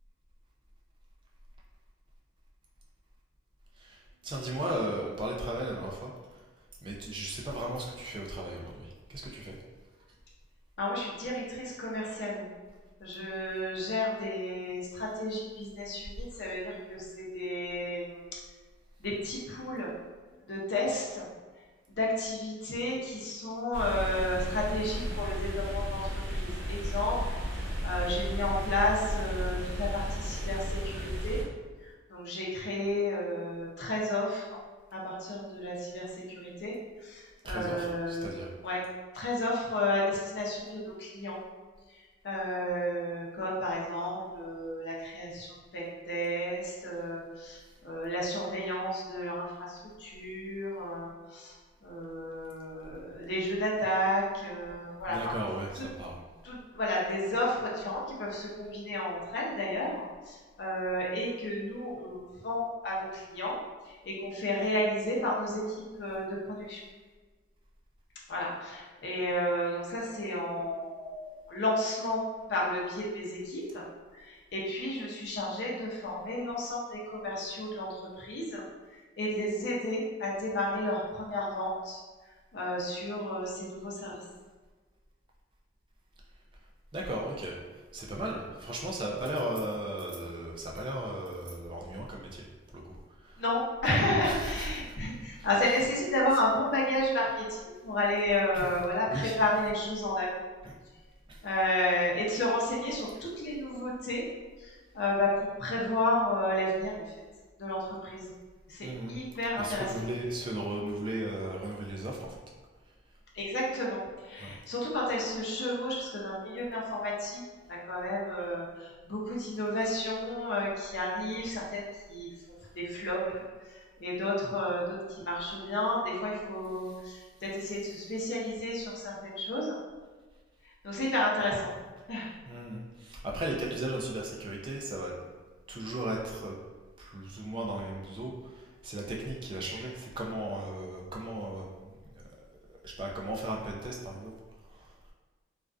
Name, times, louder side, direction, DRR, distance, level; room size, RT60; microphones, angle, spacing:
voice 1, 3.8-6.4 6.8-9.6 37.4-38.5 47.6-47.7 55.1-56.2 86.9-87.6 87.9-92.5 92.7-93.5 93.8-96.0 98.5-98.7 99.1-99.5 100.6-100.7 101.3-101.4 108.8-109.2 109.6-112.4 114.4-114.6 126.8-127.1 127.7-127.8 132.5-135.1 135.7-136.6 137.0-142.2 142.8-144.3 144.6-144.9, right 1 dB, 25° right, -1 dB, 0.3 m, -37 dB
voice 2, 10.8-12.5 13.0-18.4 19.0-19.9 20.4-21.3 22.0-31.4 31.8-34.5 34.9-38.3 38.6-38.8 39.1-41.4 42.2-51.6 51.8-55.3 55.8-55.9 56.4-63.6 63.9-66.8 68.3-73.9 74.2-78.7 79.2-82.0 82.5-84.2 93.4-100.4 101.4-104.3 104.6-107.1 107.6-108.3 108.7-109.9 113.3-117.4 117.7-129.8 130.6-131.7 132.1-132.3, left 1 dB, 60° left, -4 dB, 0.5 m, -32 dB
sound 1, 23.7-31.4, equal, 80° right, 0.7 m, -34 dB
2.4 x 2.2 x 2.3 m, 1.3 s
head